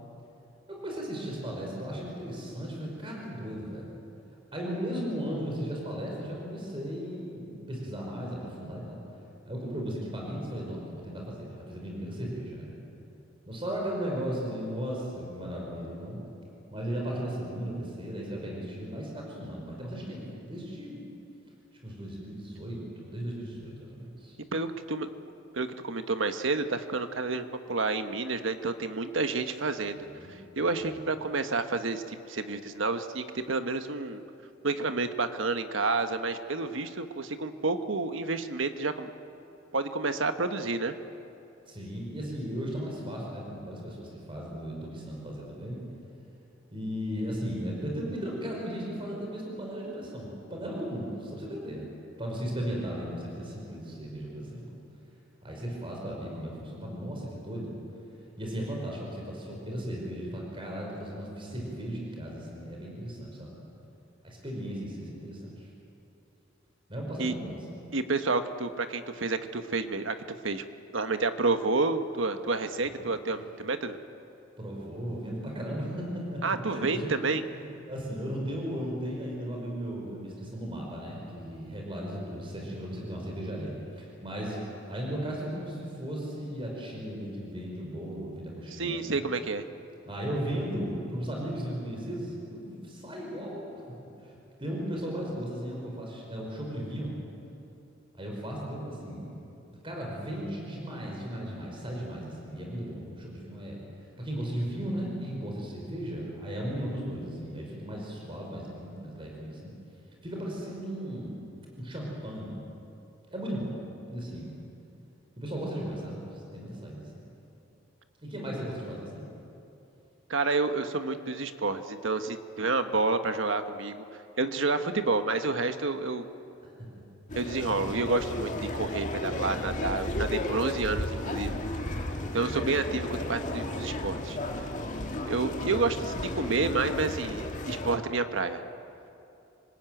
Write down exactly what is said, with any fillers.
Eu comecei a assistir as palestras, achei interessante, falei, cara, que doido, velho. Aí no mesmo ano que eu assisti as palestras, já comecei a pesquisar mais, aprofundar e tal. Aí eu comprei alguns equipamentos e falei, não, vou tentar fazer, vou fazer minha primeira cerveja, né? Não só aquele negócio, né? Nossa, que maravilha, não. Mas aí a partir da segunda, terceira, aí você vai pegar estilo, aí você está acostumado, vai ter bastante tempo, desde, acho que uns dois mil e dezoito, desde dois mil e dezoito, mais ou menos. E pelo que tu, pelo que tu comentou mais cedo, tá ficando cada vez mais popular em Minas, né? Então tem muita gente fazendo. Eu achei que para começar a fazer esse tipo de cerveja artesanal, você tinha que ter pelo menos um, um equipamento bacana em casa, mas pelo visto, você com pouco investimento já pode começar a produzir, né? Sim, e assim, hoje está mais fácil, né? Tem várias pessoas que fazem, eu estou precisando fazer também. E assim, é tranquilo, porque a gente faz até mesmo panela de geração. Panela comum, só você ter. Para você experimentar, né? Você fazer cinco litros de cerveja, por exemplo. Aí você faz para ver como é que funciona. Nossa, que doido. E assim é fantástico, você faz a sua primeira cerveja, fala, caralho, fazer uma cerveja em casa, assim, é bem interessante, sabe? A experiência em si é interessante. Não é um passarinho, e, assim. E pessoal, que tu, pra quem tu fez, a que tu fez, a que tu fez, normalmente aprovou tua, tua receita, tua, teu, teu método? Aprovou, vendo pra caramba. Ah, tu vende também? Assim, eu não tenho, eu não tenho ainda lá meu, minha inscrição no mapa, né? Que regulariza tudo certinho pra você ter uma cervejaria. Mas aí no meu caso é como se fosse a tia que vende o bolo, vende a coxinha. Sim, sei como é que é. Aí eu vendo para os amigos que eu conheci, sai igual. Tem um pessoal que gosta assim, que eu faço, é um chopp de vinho. Aí eu faço tempo assim, cara, vende demais, demais, demais, sai demais assim. E é muito bom. O chopp de vinho é, pra quem gosta de vinho, né? E quem gosta de cerveja, aí é um dos dois, assim. Aí fica mais suave, mais, mais leve, assim. Fica parecendo um, um champanhe. É muito bom. Assim, o pessoal gosta de começar, tem muita saída assim. E o que mais você gosta de fazer assim? Cara, eu, eu sou muito dos esportes, então se tiver uma bola pra jogar comigo, eu preciso jogar futebol, mas o resto eu, eu, eu desenrolo. E eu gosto muito de correr, pedalar, nadar. Eu nadei por onze anos, inclusive. Então eu sou bem ativo com parte dos esportes. Eu, eu gosto de comer mais, mas assim, esporte é minha praia.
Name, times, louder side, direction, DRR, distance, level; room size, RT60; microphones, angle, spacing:
voice 1, 0.7-3.9 4.5-9.0 9.5-12.7 13.5-16.2 16.7-21.0 21.8-24.3 29.9-30.3 30.8-31.0 41.7-45.8 46.7-51.9 52.2-54.6 55.4-57.7 58.4-63.5 64.2-65.7 66.9-67.6 74.6-77.2 77.6-89.2 90.0-93.8 94.2-94.3 94.6-97.2 98.1-99.4 99.7-103.8 104.2-109.7 110.2-111.4 111.8-112.6 113.3-113.7 114.1-114.5 115.4-117.3 118.2-119.3 127.6-127.8 132.3-132.6, equal, 25° right, -2 dB, 5.1 m, -36 dB
voice 2, 24.5-25.1 25.5-30.0 30.3-34.2 34.6-39.1 39.7-40.9 67.2-67.3 67.9-70.6 70.9-74.0 76.4-77.4 88.7-89.6 120.3-124.0 124.4-126.3 127.3-131.6 132.3-134.4 135.2-138.6, right 3 dB, 75° right, 8 dB, 1.3 m, -29 dB
sound 1, 127.3-138.0, left 1 dB, 40° left, 1.9 m, -33 dB
26.0 x 20.0 x 9.2 m, 2.8 s
head